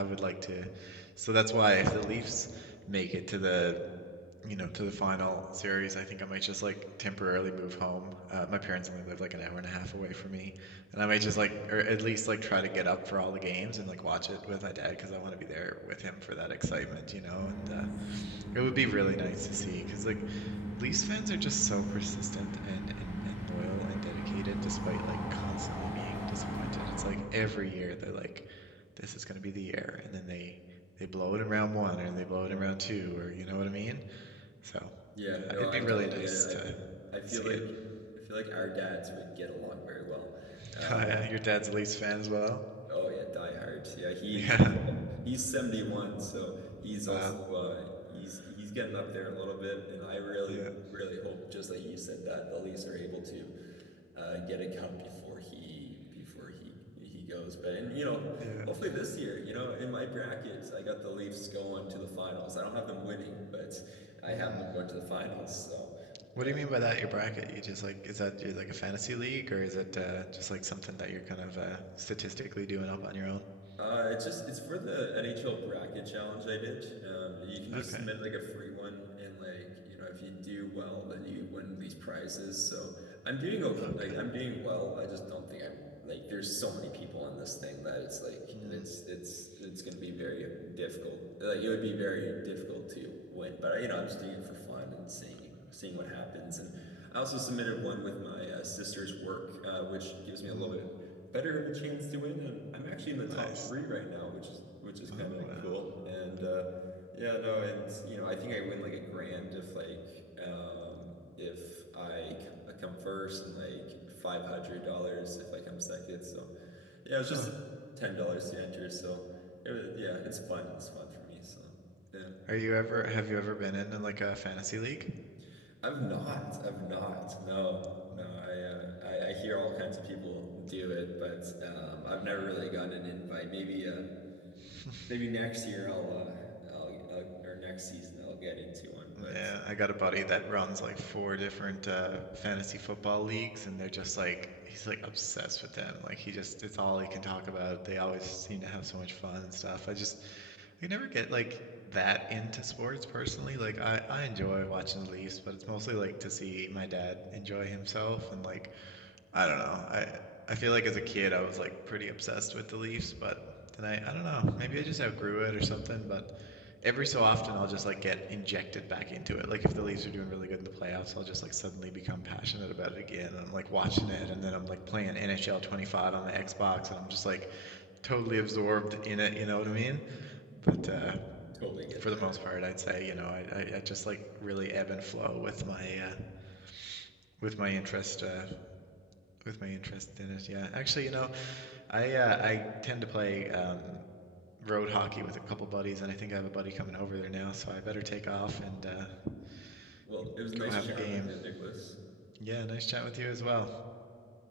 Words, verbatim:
I would like to. So that's why if the Leafs make it to the, you know, to the final series, I think I might just like temporarily move home. Uh, my parents only live like an hour and a half away from me, and I might just like, or at least like try to get up for all the games and like watch it with my dad because I want to be there with him for that excitement, you know. And uh, it would be really nice to see because like Leafs fans are just so persistent and, and, and loyal and dedicated despite like constantly being disappointed. It's like every year they're like, this is going to be the year, and then they they blow it in round one or they blow it in round two, or you know what I mean. So yeah, no, it'd be I really totally nice to I, I feel like it. I feel like our dads would get along very well. Um, oh yeah, your dad's a Leafs fan as well. Oh yeah, die hard. Yeah, he yeah. he's seventy-one, so he's wow. also uh, he's he's getting up there a little bit, and I really yeah. really hope, just like you said, that the Leafs are able to uh, get a cup before he before he he goes. But and you know, yeah. hopefully this year, you know, in my brackets, I got the Leafs going to the finals. I don't have them winning, but I have them going to the finals. So. What do you mean by that? Your bracket? You just like, is that like a fantasy league, or is it uh, just like something that you're kind of uh, statistically doing up on your own? Uh, it's just it's for the N H L bracket challenge I did. Um, you can just okay. submit like a free one, and like you know if you do well, then you win these prizes. So I'm doing okay. okay. Like I'm doing well. I just don't think I'm like there's so many people on this thing that it's like mm. it's it's it's gonna be very difficult. Like it would be very difficult to win. But you know I'm just doing it for fun and seeing seeing what happens. And I also submitted one with my uh, sister's work, uh, which gives me a little bit better of a chance to win. And I'm actually in the top nice. three right now, which is which is kind of oh, wow. cool. And uh, yeah, no, and you know, I think I win like a grand if like um, if I come first, and like five hundred dollars if I come second. So yeah, it's just ten dollars to enter. So it was, yeah, it's fun. It's fun for me. So yeah. Are you ever? Have you ever been in like a fantasy league? I've not. I've not. No, no. I, uh, I I hear all kinds of people do it, but um, I've never really gotten an invite. Maybe uh, maybe next year I'll, uh, I'll, I'll or next season I'll get into one. But. Yeah, I got a buddy that runs like four different uh, fantasy football leagues, and they're just like he's like obsessed with them. Like he just it's all he can talk about. They always seem to have so much fun and stuff. I just I never get like that into sports personally. Like I, I enjoy watching the Leafs, but it's mostly like to see my dad enjoy himself, and like I don't know. I I feel like as a kid I was like pretty obsessed with the Leafs, but then I I don't know, maybe I just outgrew it or something, but every so often I'll just like get injected back into it. Like if the Leafs are doing really good in the playoffs, I'll just like suddenly become passionate about it again, and I'm like watching it, and then I'm like playing N H L twenty-five on the Xbox, and I'm just like totally absorbed in it, you know what I mean? But uh Totally for the most part, I'd say, you know, I, I, I just like really ebb and flow with my uh, with my interest uh, with my interest in it. Yeah, actually, you know, I uh, I tend to play um, road hockey with a couple buddies, and I think I have a buddy coming over there now, so I better take off and uh, well, it was go nice have a game. With you, Nicholas. Yeah, nice chat with you as well.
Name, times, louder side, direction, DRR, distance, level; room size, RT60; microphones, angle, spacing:
voice 1, 0.0-3.8 4.4-28.7 29.0-30.6 31.0-34.9 35.6-36.7 37.3-37.4 40.6-42.6 44.3-44.7 47.1-47.3 50.5-50.7 58.4-58.6 64.3-64.6 66.4-73.4 77.7-78.1 83.8-83.9 88.5-88.9 100.5-100.7 103.3-103.7 105.1-105.7 117.3-117.5 122.5-125.1 128.2-128.4 134.6-135.1 139.2-144.4 144.7-160.1 160.5-163.4 163.8-181.2 182.0-186.2 186.6-187.1 187.4-188.6 189.5-194.0 194.6-199.1 199.5-200.0 200.6-201.3 202.4-203.8, right 3 dB, 60° right, 10 dB, 0.9 m, -35 dB
sound 1, 17.4-27.1, equal, 15° right, 4.3 m, -38 dB
voice 2, 35.2-36.6 37.1-37.7 38.2-41.1 42.9-44.7 45.3-66.6 73.8-106.8 107.1-117.5 118.0-119.3 119.6-121.7 122.1-122.4 125.5-127.9 128.1-134.1 135.1-139.5 181.6-182.4 200.0-201.9, equal, 90° right, 1 dB, 2.6 m, -39 dB
26.5 x 18.0 x 6.4 m, 2.4 s
head